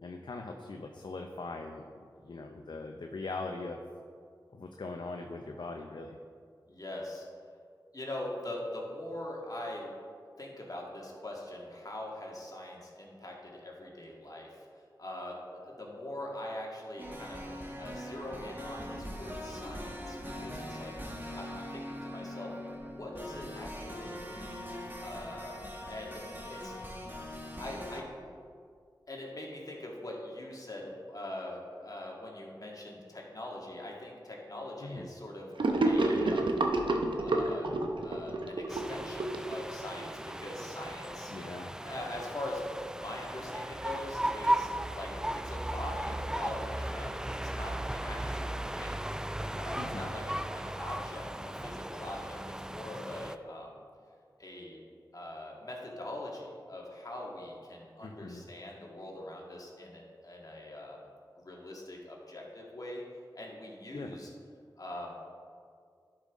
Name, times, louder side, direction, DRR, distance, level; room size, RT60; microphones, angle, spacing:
voice 1, 0.0-1.8 2.2-3.8 4.5-6.2 34.8-35.1 41.3-41.7 49.8-50.1 58.0-58.4 63.9-64.2, left 3 dB, 65° left, 3 dB, 0.6 m, -41 dB
voice 2, 6.7-7.3 7.9-9.9 10.4-14.7 15.0-17.4 17.8-20.9 21.3-22.5 22.9-24.7 25.0-25.6 25.9-26.8 27.3-28.1 29.1-35.5 35.9-36.6 37.2-37.7 38.0-41.3 41.8-42.6 43.0-49.3 49.5-53.8 54.4-54.8 55.1-61.1 61.4-63.0 63.4-64.3 64.8-65.1, left 1 dB, 45° left, -2 dB, 1.8 m, -42 dB
sound 1, 17.0-28.0, equal, 25° right, 1.4 m, -42 dB
Gurgling / Sink (filling or washing), 35.6-40.1, right 2 dB, 80° right, 0.7 m, -29 dB
sound 2, 38.7-53.4, right 1 dB, 10° right, 0.3 m, -36 dB
11.5 x 5.4 x 3.6 m, 2.2 s
cardioid pair, 40°, 8 cm